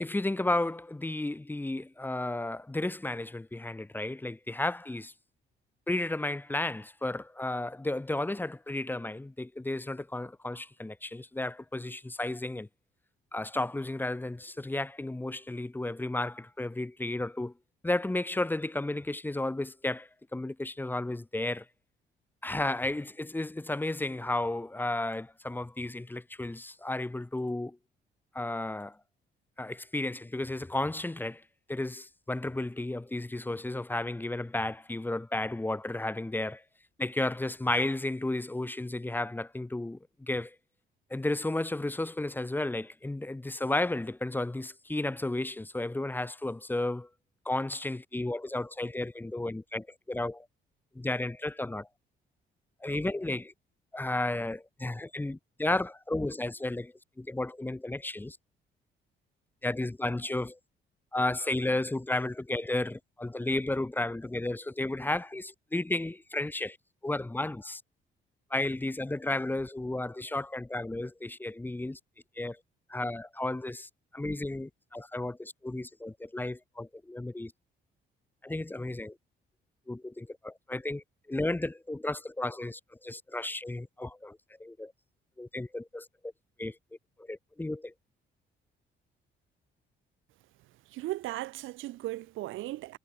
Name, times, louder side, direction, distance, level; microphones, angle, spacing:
voice 1, 0.0-5.1 5.9-12.7 13.3-17.5 17.8-21.6 22.4-27.8 28.3-29.0 29.6-31.4 31.7-36.6 37.0-40.5 41.1-47.1 47.4-50.5 50.9-51.9 52.8-53.5 53.9-58.4 59.6-60.6 61.1-66.8 67.0-67.8 68.5-72.0 72.4-72.6 72.9-77.5 78.4-79.2 79.9-84.9 85.4-86.3 86.6-86.8 87.2-87.9, left 2 dB, 10° left, 0.7 m, -33 dB
voice 2, 90.9-93.0, right 16 dB, 80° right, 0.6 m, -36 dB
cardioid pair, 90°, 20 cm